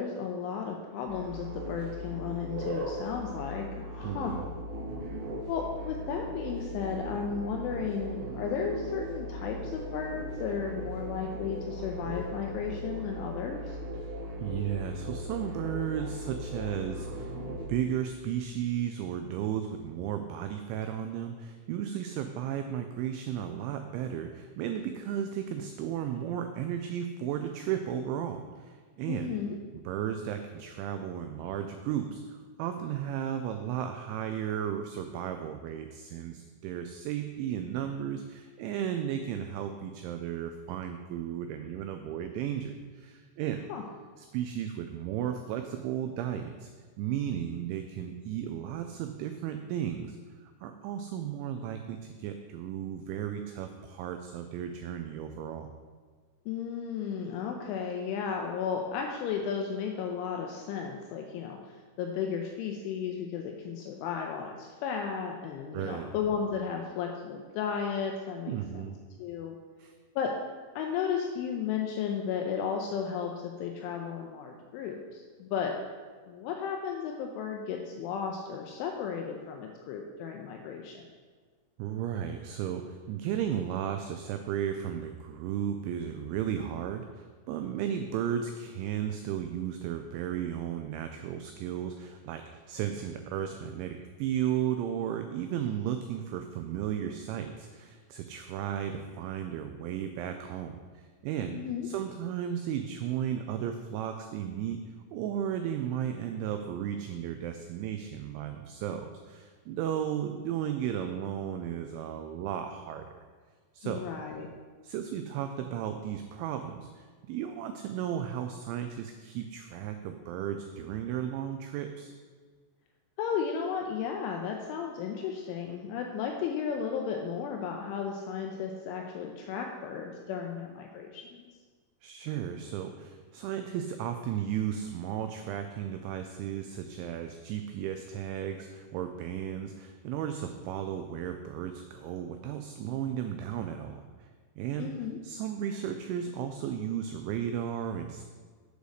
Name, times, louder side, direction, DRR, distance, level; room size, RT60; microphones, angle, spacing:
voice 1, 0.0-4.4 5.5-13.8 29.1-29.6 43.7-43.8 56.5-68.9 69.2-69.6 70.2-70.3 70.8-75.7 76.3-81.0 101.5-101.9 113.8-114.5 123.2-131.5 144.8-145.2, left 7 dB, 80° left, 2 dB, 2.9 m, -34 dB
sound 1, 1.1-17.7, equal, 70° right, 3.0 m, -38 dB
voice 2, 4.0-4.4 14.0-17.3 17.7-29.3 29.9-43.6 44.2-46.7 47.0-55.7 65.7-66.1 68.5-69.0 69.8-69.9 81.8-101.6 101.8-104.8 105.1-113.2 113.7-114.1 114.8-122.1 132.0-144.3 144.6-144.9 145.2-148.2, right 9 dB, 85° right, 7 dB, 2.7 m, -34 dB
8.2 x 5.2 x 6.4 m, 1.5 s
omnidirectional pair, 5.9 m